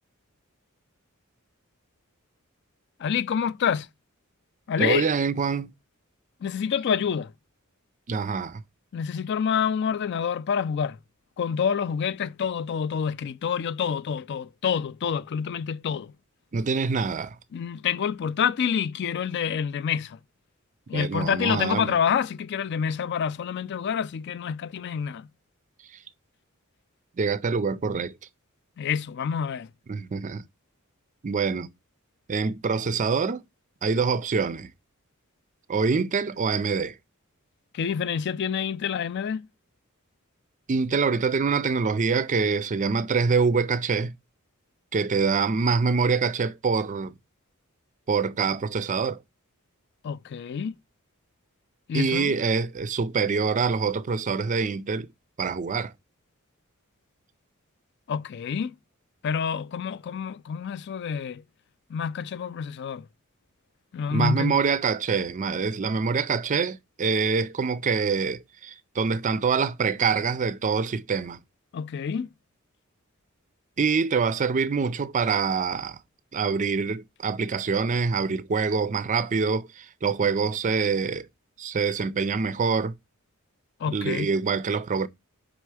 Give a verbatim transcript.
Ali, ¿cómo estás? Todo Ali, bien, Juan. necesito tu ayuda. Ajá. Necesito armar un ordenador para jugar. Con todos los juguetes, todo, todo, todo, escritorio, todo, todo, todo, todo, todo, absolutamente todo. No tienes nada. Mm, Tengo el portátil y quiero el de, el de mesa. El Bueno, portátil vamos lo a tengo para dar. trabajar, así que quiero el de mesa para solamente jugar, así que no escatimes en nada. Llegaste al lugar correcto. Eso, vamos a ver. Bueno, en procesador hay dos opciones, o Intel o A M D. ¿Qué diferencia tiene Intel A M D? Intel ahorita tiene una tecnología que se llama tres D V caché, que te da más memoria caché por, por cada procesador. Ok. ¿Y Y eso? es, es superior a los otros procesadores de Intel para jugar. Ok. Pero, ¿cómo, cómo, cómo es eso de más caché por procesador? No, no Más entendí. memoria caché. ma- es- La memoria caché es como que donde están todas las precargas de todo el sistema. Ok. Y te va a servir mucho para abrir aplicaciones, abrir juegos más rápido. Los juegos se, se desempeñan mejor, Ok. li- igual que los programas.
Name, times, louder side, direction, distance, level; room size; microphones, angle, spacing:
voice 1, 3.0-3.9 4.7-5.1 6.4-7.3 8.9-11.0 11.4-16.1 17.5-20.2 20.9-25.3 28.8-29.7 37.7-39.5 50.0-50.7 51.9-52.3 58.1-58.7 59.2-61.4 61.9-63.1 63.9-64.6 71.7-72.3 83.8-84.3, left 7 dB, 55° left, 0.4 m, -27 dB
voice 2, 4.8-5.7 8.1-8.6 16.5-17.4 20.9-22.0 27.2-28.2 29.9-30.5 31.2-31.7 32.3-33.4 33.8-34.7 35.7-37.0 40.7-44.1 44.9-47.1 48.1-49.2 51.9-55.1 55.4-55.9 64.1-71.4 73.8-76.0 76.3-81.3 81.6-82.9 83.9-85.1, right 5 dB, 35° right, 0.4 m, -25 dB
5.2 x 4.4 x 4.8 m
head